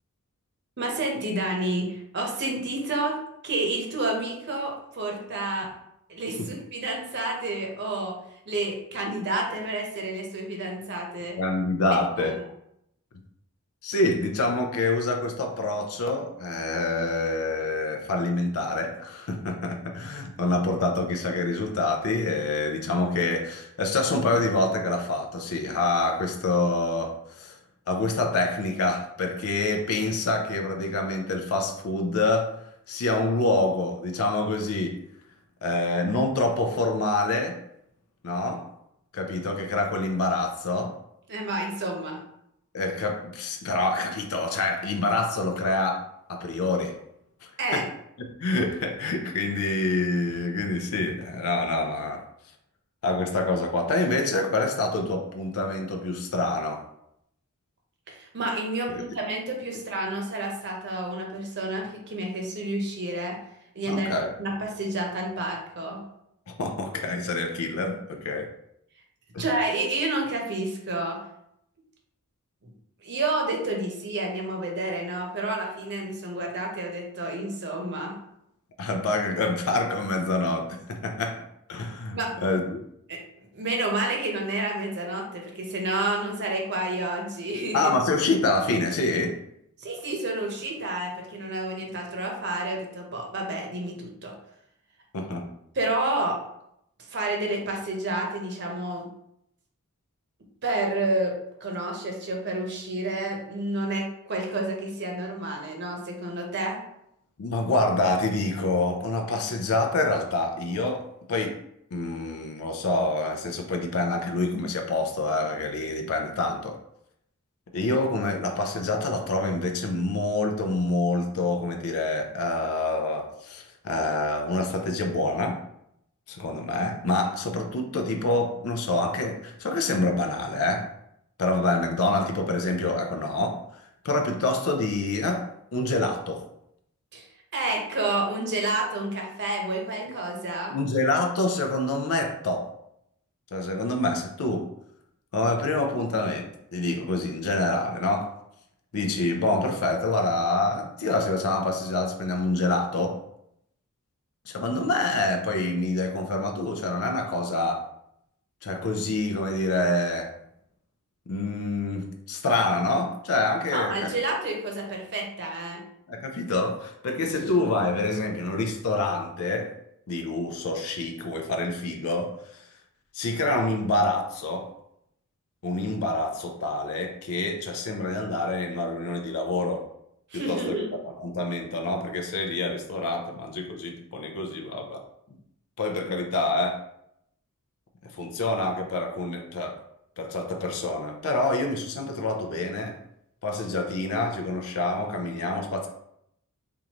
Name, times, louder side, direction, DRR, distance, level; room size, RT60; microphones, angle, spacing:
voice 1, 0.8-5.7 6.1-8.1 8.5-11.4 12.2-12.3 41.3-42.2 47.6-47.8 58.1-63.4 63.7-64.1 64.4-66.0 69.4-71.2 72.6-72.7 73.0-78.2 82.1-82.3 83.1-83.2 83.5-87.9 89.8-94.3 95.7-96.4 97.1-99.0 100.6-101.3 101.6-106.8 137.1-137.3 137.5-140.8 163.7-165.8 180.3-180.9, right 2 dB, 50° right, 1 dB, 0.8 m, -29 dB
voice 2, 11.4-12.4 13.8-27.6 27.9-32.6 32.9-35.0 35.6-37.6 38.2-38.7 39.1-40.9 42.7-47.0 47.7-47.8 48.2-52.2 53.0-56.8 58.9-59.0 63.9-64.3 66.5-68.5 69.3-69.4 78.8-82.8 87.7-89.4 95.1-95.5 107.4-111.6 111.9-116.8 117.7-125.6 126.3-130.9 131.4-133.6 134.0-135.5 135.7-136.5 140.7-142.7 143.5-144.7 145.3-148.3 148.9-153.2 154.5-157.8 158.6-160.3 161.3-164.1 166.1-169.7 170.1-172.6 173.1-174.7 175.6-179.8 180.3-180.8 181.2-185.0 185.8-186.8 188.0-189.8 190.2-193.0 193.4-195.9, left 2 dB, 80° left, 4 dB, 0.5 m, -26 dB
4.5 x 2.5 x 2.9 m, 0.75 s
head